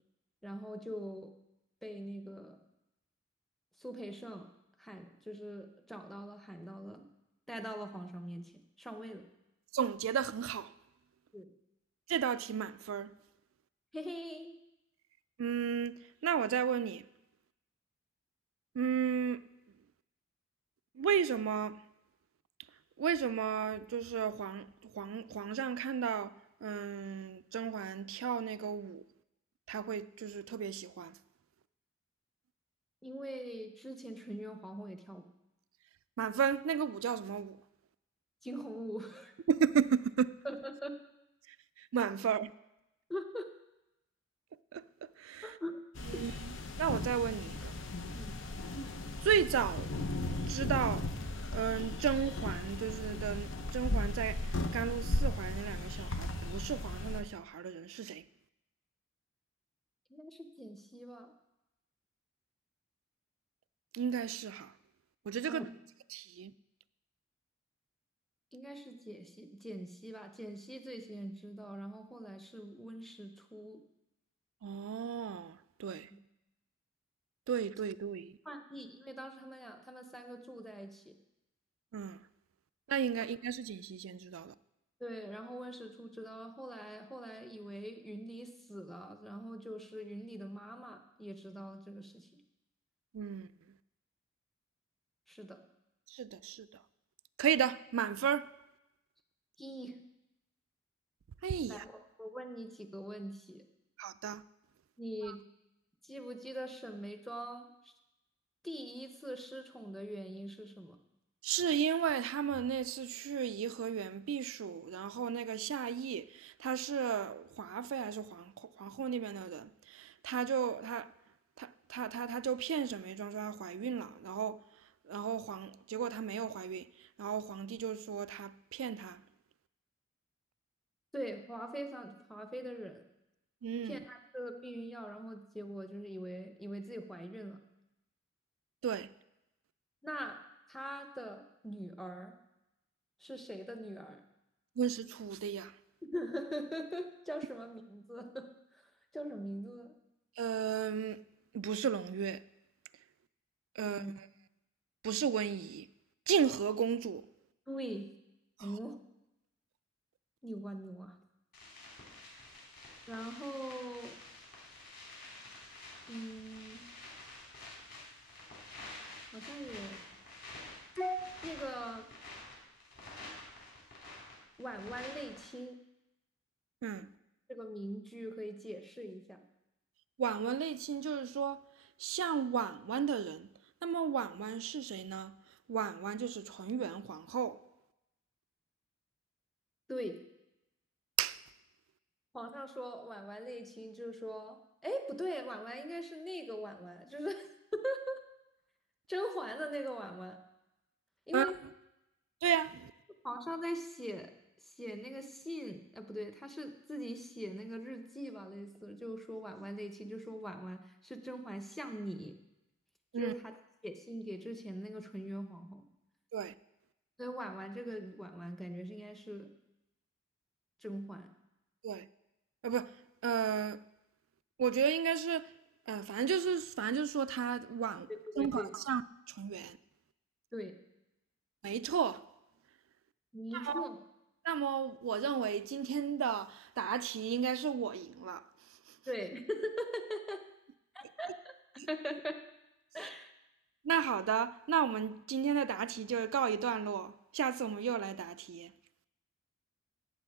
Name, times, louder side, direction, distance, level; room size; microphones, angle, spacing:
voice 1, 0.4-1.3 1.8-2.6 3.8-4.5 4.8-7.1 7.5-9.3 11.3-11.5 13.9-14.6 33.0-35.2 38.4-39.3 40.4-40.9 43.1-43.5 45.4-45.8 48.1-48.4 60.1-61.3 65.5-65.7 68.5-73.8 76.1-76.2 78.4-81.2 85.0-92.3 95.3-95.6 99.6-100.0 101.7-103.6 105.0-105.4 106.0-107.9 108.6-111.0 131.1-133.0 133.8-137.6 140.0-142.4 143.2-144.2 146.0-148.5 149.1-150.0 153.8-154.1 157.7-158.1 158.6-159.0 160.4-161.2 163.1-164.2 166.1-166.9 169.3-170.0 171.0-172.1 174.6-175.8 177.5-179.4 189.9-190.2 192.3-198.2 199.1-200.4 201.3-201.6 203.2-204.3 204.8-212.3 213.2-213.6 213.8-215.8 217.2-219.5 220.8-221.3 228.1-228.7 230.5-230.8 233.3-234.0 239.1-240.4 240.9-242.4 242.9-243.3, equal, ahead, 0.8 m, -42 dB
voice 2, 9.7-10.7 12.1-13.1 15.4-16.0 16.2-17.0 18.8-19.4 21.0-21.8 23.0-24.7 24.9-26.3 26.6-29.0 29.7-31.1 36.2-37.6 39.5-40.3 41.9-42.5 44.7-44.8 45.2-45.5 46.1-46.5 46.8-47.7 49.2-49.9 50.5-51.0 51.5-54.4 54.7-58.2 63.9-64.7 65.3-65.6 66.1-66.5 74.6-76.1 77.5-78.3 81.9-82.2 82.9-84.5 93.1-93.5 96.1-96.7 97.4-98.5 101.4-101.8 104.0-104.4 111.4-118.5 118.8-119.7 120.0-121.1 121.6-124.6 125.1-126.8 127.2-129.2 133.6-134.0 138.8-139.1 144.8-145.7 150.4-151.2 151.5-152.4 153.8-154.0 155.0-155.9 156.3-157.2 176.8-177.1 180.2-181.6 182.0-183.5 183.8-185.3 185.7-187.6 191.2-191.4 201.3-201.5 202.4-202.9 213.1-213.3 216.3-216.5 221.8-222.1 222.6-222.9 223.2-223.8 224.6-225.4 225.9-228.1 228.4-229.0 229.4-229.8 231.6-232.2 233.7-233.9 234.4-236.5 236.8-238.4 243.8-248.7, right 8 dB, 80° right, 0.3 m, -34 dB
sound 1, 45.9-57.2, left 1 dB, 65° left, 0.8 m, -36 dB
sound 2, 161.5-175.5, left 2 dB, 50° left, 4.0 m, -50 dB
14.5 x 8.8 x 3.6 m
head